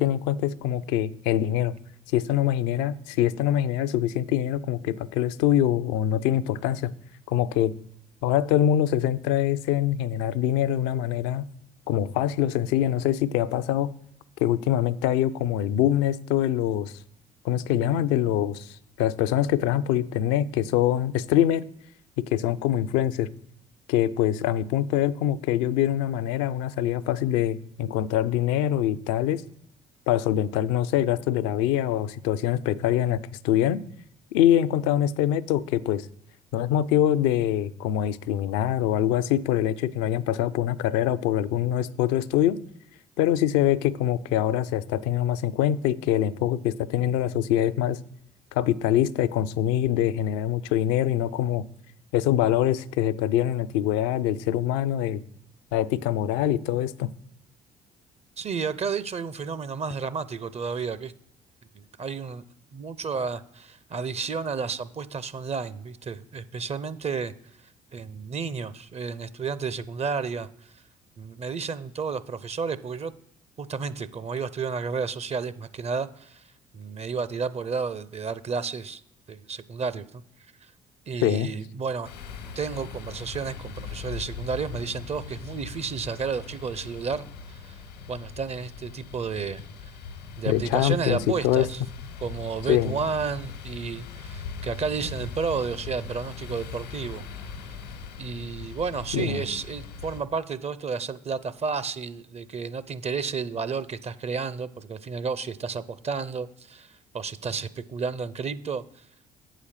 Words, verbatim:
ten en cuenta es como que el dinero. Si esto no me genera, si esto no me genera el suficiente dinero, como que para qué lo estudio o no tiene importancia. Como que ahora todo el mundo se centra es en generar dinero de una manera como fácil o sencilla. No sé si te ha pasado que últimamente ha habido como el boom esto de los, ¿cómo es que llaman? De los, de las personas que trabajan por internet, que son streamer y que son como influencer, que pues a mi punto de ver como que ellos vieron una manera, una salida fácil de encontrar dinero y tales para solventar, no sé, gastos de la vida o situaciones precarias en las que estuvieran y encontraron este método que pues no es motivo de como discriminar o algo así por el hecho de que no hayan pasado por una carrera o por algún es- otro estudio, pero sí se ve que como que ahora se está teniendo más en cuenta y que el enfoque que está teniendo la sociedad es más capitalista, de consumir, de generar mucho dinero y no como esos valores que se perdieron en la antigüedad del ser humano, de la ética moral y todo esto. Sí, acá de hecho hay un fenómeno más dramático todavía, que es, hay un, mucho a- adicción a las apuestas online, ¿viste? Especialmente en niños, en estudiantes de secundaria. Me dicen todos los profesores, porque yo justamente como iba a estudiar una carrera sociales, más que nada, me iba a tirar por el lado de, de dar clases de secundarios, ¿no? Sí, Y bueno, tengo conversaciones con profesores de secundarios, me dicen todos que es muy difícil sacar a los chicos del celular cuando están en este tipo de, de de aplicaciones de Champions y todo esto. apuestas, como Sí. Bet One y que acá le dicen el PRODE, o sea, el pronóstico deportivo. Y bueno, sí, Y es, es- forma parte de todo esto de hacer plata fácil, de que no te interese el valor que estás creando, porque al fin y al cabo si estás apostando o si estás especulando en cripto,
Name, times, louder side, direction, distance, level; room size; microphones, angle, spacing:
voice 1, 0.0-1.7 2.1-6.9 7.3-7.7 8.2-11.5 11.9-13.9 14.4-16.9 17.4-21.7 22.2-23.3 23.9-29.4 30.1-33.8 34.3-36.1 36.5-42.6 43.2-48.0 48.5-51.7 52.1-55.2 55.7-57.1 81.2-81.5 90.5-91.7 92.7-92.9 99.1-99.4, left 11 dB, 70° left, 0.5 m, -24 dB
voice 2, 58.4-61.1 61.7-62.4 62.7-67.3 67.9-70.5 71.2-73.1 73.6-76.4 76.7-79.0 79.3-80.2 81.1-82.1 82.6-87.8 88.1-89.6 90.4-91.8 92.2-97.2 98.2-109.0, right 5 dB, 35° right, 0.5 m, -31 dB
sound 1, 82.0-100.2, left 5 dB, 85° left, 1.2 m, -40 dB
8.2 x 5.0 x 5.7 m
hypercardioid pair, 50°, 20 cm